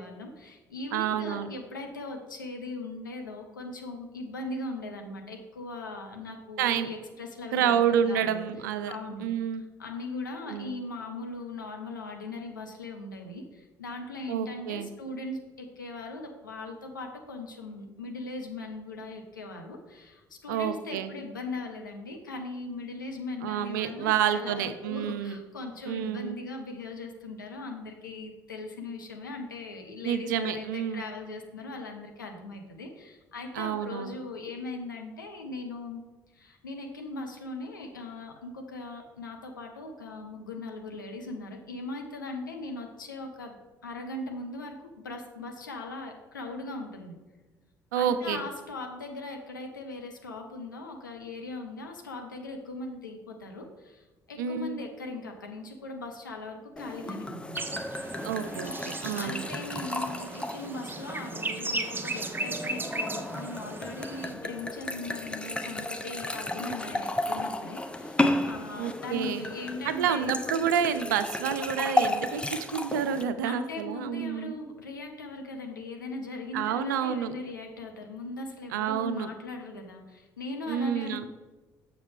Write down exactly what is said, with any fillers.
వాళ్ళం. ఈవినింగ్ అవునవును. ఎప్పుడైతే వచ్చేది ఉండేదో కొంచెం ఇబ్బందిగా ఉండేదనమాట. ఎక్కువ నాకు టైం ఎక్స్‌ప్రెస్‌లవి క్రౌడ్ అర్థం ఉండడం గాలేదు. అదే. అవును. హ్మ్. అన్నీ గూడా ఈ హ్మ్. మామూలు నార్మల్ ఆర్డినరీ బస్సులే ఉండేవి. దాంట్లో ఏంటంటే ఓకే. స్టూడెంట్స్ ఎక్కేవారు. వాళ్ళతో పాటు కొంచెం మిడిల్ ఏజ్ మెన్ గూడా ఎక్కేవారు. స్టూడెంట్స్‌తో ఓకే. ఎప్పుడు ఇబ్బంది అవ్వలేదండి. కానీ మిడిల్ ఏజ్ మెన్ ఆ! మీ అనేవాళ్ళు చాలా వాళ్ళతోనే. వరకు హ్మ్. కొంచెం హ్మ్. ఇబ్బందిగా బిహేవ్ చేస్తుంటారు. అందరికీ తెలిసిన విషయమే. అంటే లేడీస్ నిజమే. ఎవరైతే హ్మ్. ట్రావెల్ చేస్తున్నారో ఆళ్ళందరికీ అర్థమైతది. అయితే అవునవును. ఒకరోజు ఏమైందంటే నేను నేనెక్కిన బస్‌లోనే ఆహ్, ఇంకొక నాతో పాటు ఒక ముగ్గురు, నలుగురు లేడీస్ ఉన్నారు. ఏమైతదంటే నేనొచ్చే ఒక అరగంట ముందు వరకు బ్రస్ బస్ చాలా క్రౌడ్‌గా ఉంటుంది. అయితే ఓకే. ఆ స్టాప్ దగ్గర ఎక్కడైతే వేరే స్టాప్ ఉందో ఒక ఏరియా ఉంది. ఆ స్టాప్ దగ్గర ఎక్కువ మంది దిగిపోతారు. ఎక్కువ హ్మ్. మంది ఎక్కరింక అక్కడి నుంచి కూడా బస్ చాలా వరకు ఖాళీగానే ఉంటుంది. ఓకే. ఓకే. ఆ! అయితే నేను ఎక్కిన బస్‌లో ఆ రోజు ఒక వ్యక్తి ఎక్కారు. ఆయన ఆల్రెడీ డ్రింక్ చేసున్నారని జెప్పేసి అందరికీ అర్థమైంది ఆయన ఎక్కిందంటే. ఆహ్, ఓకే. దాన్ని అట్లా ఏంటంటే ఉన్నప్పుడు గూడా బస్ వాళ్ళు గూడా ఎందుకు ఎక్కించుకుంటారో గదా! అంటే అసల. ముందు హ్మ్. ఎవరు రియాక్ట్ అవ్వరు కదండీ. ఏదైనా జరిగిన తర్వాతే అవునవును. ఎవరైనా రియాక్ట్ అవుతారు. ముందసలెప్పుడు అవును. మాట్లాడరు గదా! నేను అలానే హ్మ్. ఆ!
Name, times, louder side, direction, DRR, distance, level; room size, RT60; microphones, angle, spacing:
voice 1, 0.0-8.4 8.9-9.3 9.6-36.0 36.3-43.6 43.8-47.2 47.9-57.6 59.1-70.3 73.4-81.3, left 2 dB, 80° left, 3 dB, 0.8 m, -39 dB
voice 2, 0.9-1.5 6.6-6.9 7.5-8.9 9.2-9.6 10.5-10.7 14.3-14.9 20.5-21.1 23.4-25.4 25.9-26.4 30.0-31.0 33.5-34.2 47.9-48.4 54.4-54.8 58.2-59.5 68.8-69.5 69.8-74.5 76.5-77.3 78.7-79.3 80.7-81.3, right 8 dB, 70° right, 11 dB, 0.5 m, -29 dB
sound 1, 56.8-73.2, left 2 dB, 10° left, 0.6 m, -33 dB
sound 2, 57.5-64.3, right 2 dB, 20° right, 0.9 m, -36 dB
7.1 x 6.6 x 3.5 m, 1.2 s
figure-of-eight pair, 50°, 10 cm